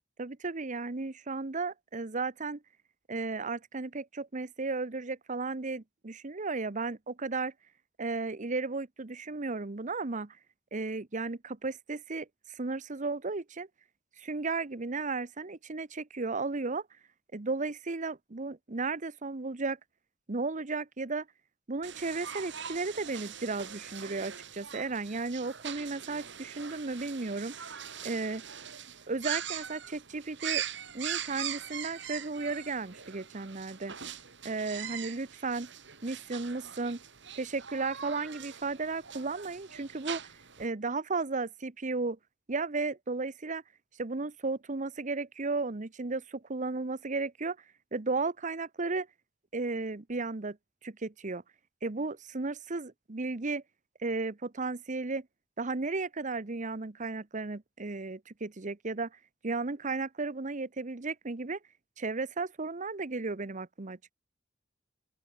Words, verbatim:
Tabii, tabii. Yani, şu anda, eee, zaten, eee, artık, hani, pek çok mesleği öldürecek falan diye düşünülüyor ya, ben o kadar, eee, ileri boyutlu düşünmüyorum bunu ama, eee, yani, kapasitesi sınırsız olduğu için sünger gibi ne versen içine çekiyor, alıyor. E, dolayısıyla bu nerede son bulacak, ne olacak ya da bunun çevresel etkileri de beni biraz düşündürüyor açıkçası Eren. Yani, o konuyu mesela hiç düşündün mü bilmiyorum. Eee Özellikle mesela ChatGPT'nin kendisinden şöyle bir uyarı gelmişti geçenlerde. Eee, hani, "Lütfen, misin, mısın, teşekkürler." falan gibi ifadeler kullanmayın. Çünkü bu, eee, daha fazla C P U'ya ve dolayısıyla, işte, bunun soğutulması gerekiyor, onun için de su kullanılması gerekiyor ve doğal kaynakları, eee, bir anda tüketiyor. E, bu sınırsız bilgi, eee, potansiyeli daha nereye kadar dünyanın kaynaklarını, eee, tüketecek ya da dünyanın kaynakları buna yetebilecek mi gibi çevresel sorunlar da geliyor benim aklıma açık.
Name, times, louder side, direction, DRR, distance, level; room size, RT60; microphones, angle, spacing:
voice 1, 0.2-2.6 3.1-7.5 8.0-10.4 10.7-13.7 14.2-16.9 17.3-19.8 20.3-21.3 21.7-27.5 28.0-28.4 29.1-30.6 30.9-33.9 34.4-35.7 36.0-37.0 37.4-40.2 40.6-42.2 42.5-43.6 44.0-47.6 47.9-49.1 49.5-50.6 50.8-51.4 51.8-53.6 54.0-55.3 55.6-59.1 59.4-61.6 62.0-64.0, right 3 dB, 40° right, 0.9 m, -34 dB
sound 1, 21.8-40.7, right 9 dB, 65° right, 5.1 m, -41 dB
open air
head